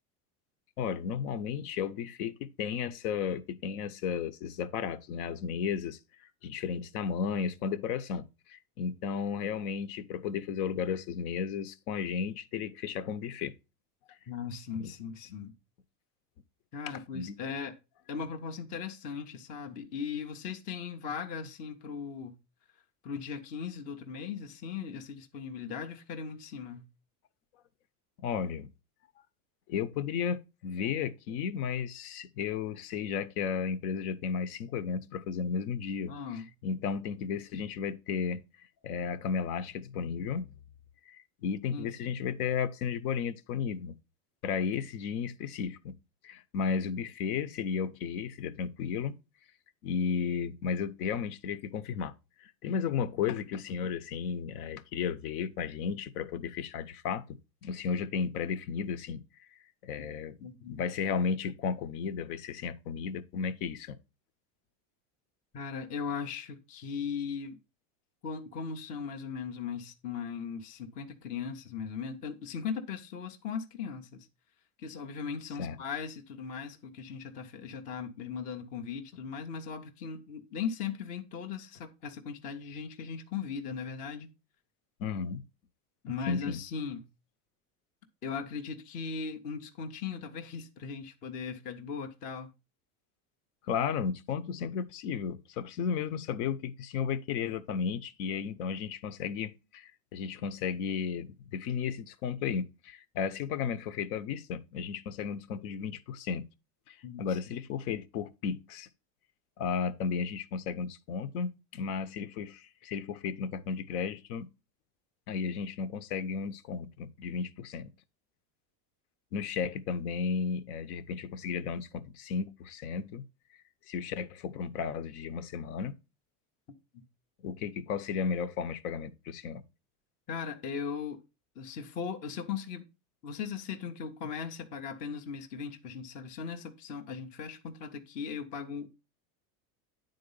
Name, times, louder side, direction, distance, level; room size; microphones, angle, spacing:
voice 1, 0.8-6.0 6.4-8.2 8.5-13.5 14.8-14.9 17.1-17.3 28.2-28.7 29.7-38.4 38.8-40.5 41.1-43.9 44.4-45.9 46.2-49.2 49.8-52.1 52.4-59.2 59.8-64.0 75.6-75.8 85.0-85.4 86.3-86.6 93.7-106.5 106.9-108.9 109.6-114.5 115.3-117.9 119.3-123.2 123.9-125.9 127.4-129.6, left 6 dB, 70° left, 0.9 m, -34 dB
voice 2, 14.3-15.5 16.7-17.7 18.1-22.4 23.0-26.8 36.1-36.5 41.7-41.9 60.4-60.8 65.5-67.6 68.2-74.3 74.8-84.3 86.0-87.1 88.2-92.5 107.0-107.4 126.9-127.0 130.3-131.2 131.6-132.9 133.2-138.9, left 6 dB, 20° left, 0.4 m, -38 dB
9.5 x 3.9 x 5.3 m
cardioid pair, 170°, 46 cm